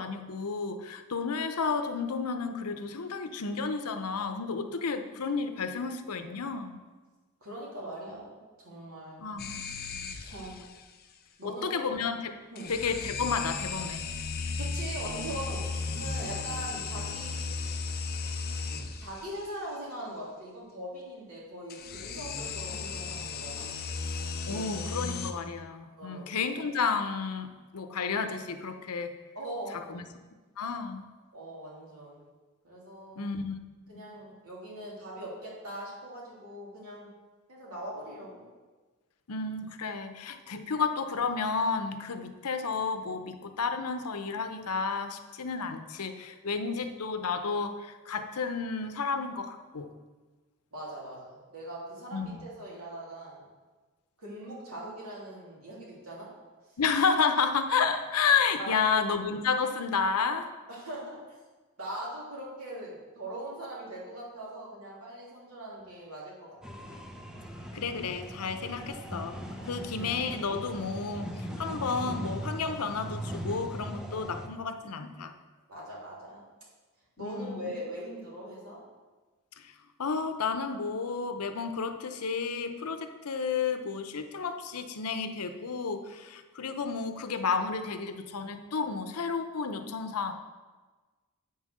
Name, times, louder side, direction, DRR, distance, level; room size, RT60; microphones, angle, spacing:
voice 1, 0.0-6.8 9.2-9.6 11.4-12.3 12.7-14.1 24.5-29.1 29.9-30.0 30.6-31.0 33.2-33.6 33.9-34.0 39.3-49.9 52.1-52.4 56.8-60.5 67.7-69.4 69.7-75.3 77.2-77.7 79.6-79.7 80.0-90.3, left 5 dB, 85° left, 8 dB, 0.7 m, -31 dB
voice 2, 7.4-9.3 10.2-10.6 11.4-11.8 12.5-12.7 14.6-17.8 19.0-23.7 24.0-24.7 26.0-26.3 29.3-29.8 31.3-32.2 32.6-33.2 33.9-37.1 37.5-38.5 50.7-53.4 54.2-56.3 56.7-56.8 58.6-59.1 60.7-61.2 61.8-66.5 66.8-66.9 69.6-69.9 75.7-76.4 77.2-78.8, right 1 dB, 70° right, -5 dB, 3.1 m, -41 dB
sound 1, 9.4-10.7 12.6-19.3 21.7-25.3, left 4 dB, 45° left, 0.6 m, -35 dB
sound 2, 66.6-74.5, equal, 5° right, 0.7 m, -39 dB
7.9 x 5.6 x 6.4 m, 1.3 s
head